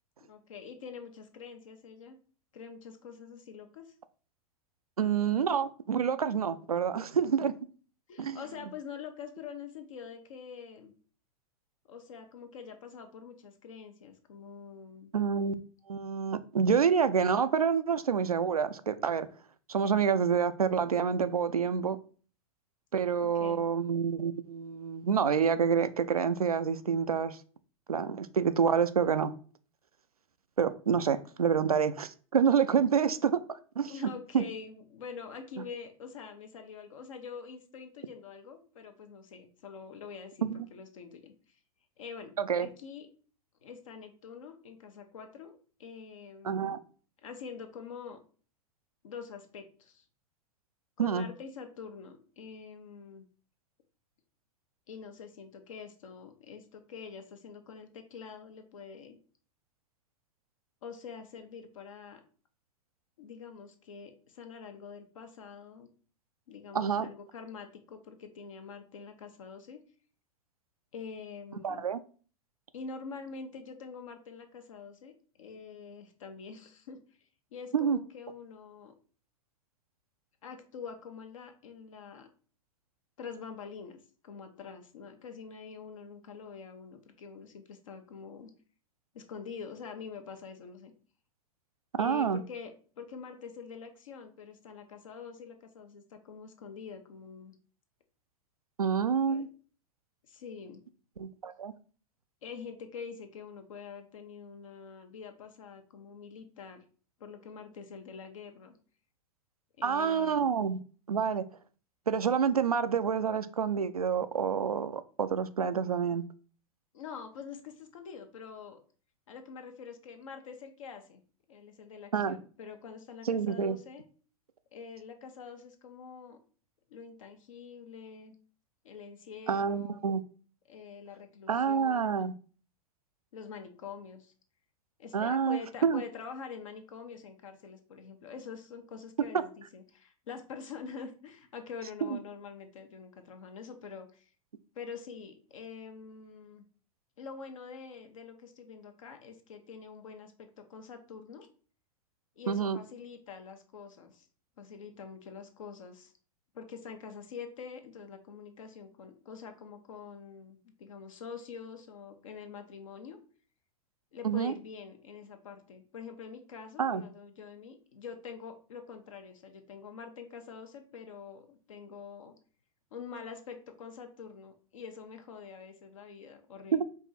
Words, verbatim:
Ok, y tiene muchas creencias ella. Cree muchas cosas así locas. Mm, no, muy locas no, la verdad. O sea, pues no locas, pero en el sentido de que, o sea, como que haya pasado por muchas creencias, como, Mm, yo diría que no, pero no estoy muy segura. Es que, a ver, somos amigas desde hace relativamente poco tiempo, ok. pero mm, no, diría que, cre- que creencias distintas, plan, espirituales, creo que no. Pero no sé, le preguntaré cuando le cuente esto. Ok, bueno, aquí me, o sea, me salió algo, o sea, yo estoy intuyendo algo, pero pues no sé, solo lo voy a decir porque lo estoy intuyendo. Eh, bueno, Ok. aquí está Neptuno en casa cuatro, em, Ajá. haciendo como dos aspectos, con Mm, Marte y Saturno. em, y no sé, siento que esto, esto que ella está haciendo con el teclado le puede, o sea, servir para, digamos que sanar algo del pasado, digamos ajá. algo karmático porque tiene a Marte en la casa doce. em, Vale. Y normalmente yo tengo Marte en la casa doce eh, también. Y es como que uno actúa como en la, en la, tras bambalinas, como atrás, ¿no? Casi nadie, uno nunca lo ve a uno, porque uno siempre está como escondido. O sea, a mí me pasa eso, no sé. Eh, Ah, porque, porque Marte es el de la acción, pero está en la casa doce y la casa doce está como escondida, como, mm, sí. Hay gente que dice que uno puede haber tenido una vida pasada como militar, por lo que Marte es el de la guerra. Eh, ah, vale. Pero solamente Marte puede estar escondido o otros planetas también. no, pues no es que esté escondido, pero a lo que me refiero es que Marte es el que hace, él es el de la Ah, acción, pero cuando está en la sí, sí, casa sí. doce, eh, la casa doce es como lo intangible, el Ah, encierro, eh, la reclusión, ah, los manicomios. Es- ah, ah, puede, tra- puede trabajar en manicomios, en cárceles, por ejemplo. Esas son cosas que a veces dicen las personas, aunque bueno, no, normalmente yo nunca he trabajado en eso, pero, pero sí, em, lo bueno de, de lo que estoy viendo acá es que tiene un buen aspecto con Saturno y eso ujú, facilita las cosas, facilita mucho las cosas, porque está en casa siete entonces la comunicación con, o sea, como con, digamos, socios o en el matrimonio le puede ir ujú. bien en esa parte. Por ejemplo, en mi caso, Ah, hablando yo de mí, yo tengo lo contrario, o sea, yo tengo Marte en casa doce, pero tengo un mal aspecto con Saturno y eso me jode a veces la vida, horrible.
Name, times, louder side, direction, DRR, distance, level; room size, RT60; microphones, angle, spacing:
voice 1, 0.2-2.2 2.5-3.9 8.1-10.9 11.9-15.1 23.2-23.7 33.9-41.6 42.0-43.1 43.6-46.8 47.2-48.2 49.0-50.0 51.0-53.2 54.9-59.2 60.8-62.2 63.2-65.9 66.5-69.8 70.9-71.8 72.7-75.1 75.4-77.0 77.5-78.9 80.4-82.3 83.2-88.5 89.1-90.9 92.0-97.6 99.3-99.4 100.2-100.8 102.4-106.8 107.2-108.8 109.8-110.5 116.9-118.8 119.3-121.2 121.5-124.0 124.7-126.4 126.9-128.3 128.8-130.0 130.7-132.2 133.3-134.3 135.0-144.3 144.7-146.6 147.2-151.5 152.4-154.3 154.6-156.1 156.5-163.2 164.1-172.3 172.9-176.8, left 6 dB, 65° left, 7 dB, 0.8 m, -45 dB
voice 2, 5.0-7.5 8.2-8.4 15.1-15.5 15.9-19.3 19.7-22.0 22.9-27.4 27.9-29.3 30.6-33.4 33.8-33.9 34.3-34.4 40.4-40.7 42.4-42.7 46.4-46.8 51.0-51.3 66.7-67.1 71.6-72.0 77.7-78.0 92.0-92.4 98.8-99.5 101.2-101.7 109.8-110.8 111.1-111.4 112.1-116.2 122.1-122.4 123.3-123.8 129.5-130.2 131.5-132.3 135.1-136.0 142.0-142.2 152.5-152.8 164.2-164.5 166.8-167.0 176.7-176.8, right 7 dB, 85° right, 12 dB, 0.4 m, -28 dB
4.6 x 2.6 x 4.0 m, 0.41 s
figure-of-eight pair, 95°, 18 cm